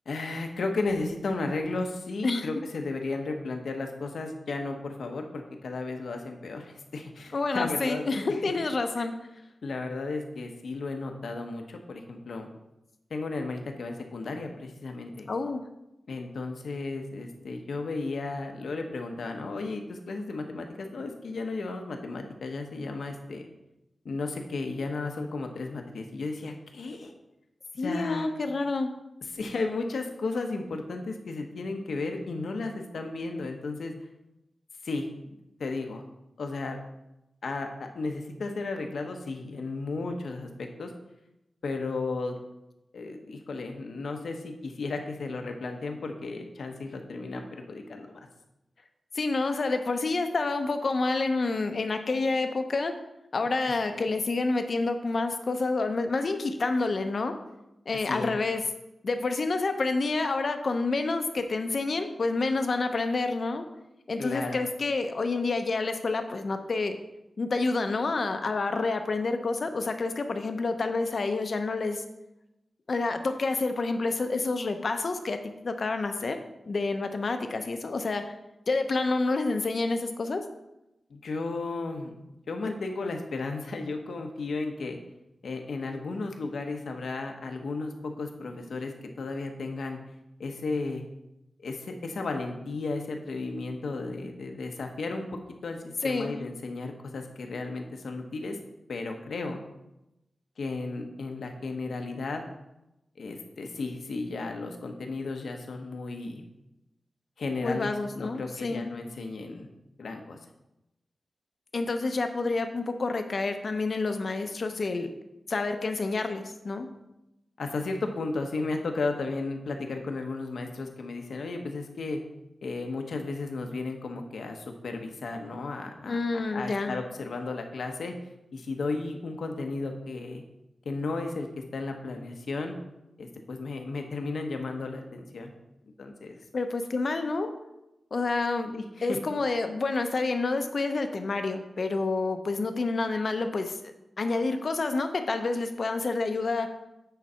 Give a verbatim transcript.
Ah, creo que necesita un arreglo, sí, creo que se deberían replantear las cosas, ya no, por favor, porque cada vez lo hacen peor, este, la Bueno, sí, verdad es que tienes razón. la verdad es que sí lo he notado mucho, por ejemplo, tengo una hermanita que va en secundaria precisamente, Oh, entonces, este, yo veía, luego le preguntaba, ¿no? Oye, ¿y tus clases de matemáticas? No, es que ya no llevamos matemáticas, ya se llama, este, no sé qué, y ya nada más son como tres materias, y yo decía: "¿Qué?". O sí, sea, oh, qué raro. sí, hay muchas cosas importantes que se tienen que ver y no las están viendo. Entonces, sí, te digo, o sea, ah, ah, ¿necesita ser arreglado? Sí, en muchos aspectos, pero, eh, híjole, no sé si quisiera que se lo replanteen porque chance y lo terminan perjudicando más. Sí, no, o sea, de por sí ya estaba un poco mal en en aquella época, ahora que le siguen metiendo más cosas, o más más bien quitándole, ¿no? Eh, Así al es. revés, de por sí no se aprendía, ahora con menos que te enseñen, pues menos van a aprender, ¿no? Entonces, Claro. ¿crees que hoy en día ya la escuela, pues no te no te ayuda, ¿no? A a reaprender cosas, o sea, ¿crees que, por ejemplo, tal vez a ellos ya no les Ahora, toque hacer, por ejemplo, esos esos repasos que a ti te tocaban hacer de matemáticas y eso, o sea, ¿ya de plano no les enseñan esas cosas? Yo yo mantengo la esperanza, yo confío en que, eh, en algunos lugares habrá algunos pocos profesores que todavía tengan ese ese esa valentía, ese atrevimiento de de desafiar un poquito al sistema y de Sí, enseñar cosas que realmente son útiles, pero creo que en en la generalidad, este, sí, sí, ya los contenidos ya son muy muy generales, vagos, no ¿no? creo que ya no Sí. enseñen gran cosa. Entonces, ya podría un poco recaer también en los maestros el saber qué enseñarles, ¿no? Hasta cierto punto, sí me ha tocado también platicar con algunos maestros que me dicen: "Oye, pues es que, eh, muchas veces nos vienen como que a supervisar, ¿no? A a a Mm, a ya. estar observando la clase, y si doy un contenido que que no es el que está en la planeación, este, pues me me terminan llamando la atención". Entonces, Pero, pues, qué mal, ¿no? O sea, sí. es como de, bueno, está bien, no descuides el temario, pero, pues, no tiene nada de malo, pues, añadir cosas, ¿no? Que tal vez les puedan ser de ayuda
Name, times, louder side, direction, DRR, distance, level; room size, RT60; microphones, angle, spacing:
voice 1, 0.0-8.1 8.4-8.5 9.0-9.1 9.6-12.5 13.1-15.3 16.1-23.4 24.0-27.1 27.8-28.3 29.2-33.9 34.8-36.0 36.4-36.8 37.4-40.9 41.6-42.4 42.9-48.1 53.7-53.8 58.1-58.4 64.2-64.6 81.1-82.1 82.5-85.0 85.4-90.0 90.4-91.0 91.6-98.6 98.9-99.6 100.6-102.4 103.2-106.4 107.4-109.7 110.0-110.4 117.6-122.2 122.6-128.1 128.5-130.4 130.8-131.5 131.7-132.7 133.2-135.5 136.0-136.4 138.7-139.2, left 3 dB, 80° left, 4 dB, 1.1 m, -34 dB
voice 2, 7.3-9.1 15.3-15.6 27.8-28.9 49.1-52.9 53.3-57.3 57.9-58.6 59.0-63.6 64.1-66.9 67.4-72.0 72.9-76.4 76.7-78.2 78.7-80.4 96.0-96.3 107.6-108.9 111.7-115.1 115.5-116.9 126.0-127.0 136.5-137.5 138.1-138.8 139.0-143.9 144.2-146.7, left 3 dB, 50° left, 7 dB, 0.7 m, -28 dB
9.3 x 4.1 x 5.6 m, 0.91 s
wide cardioid pair, 150°, 0 cm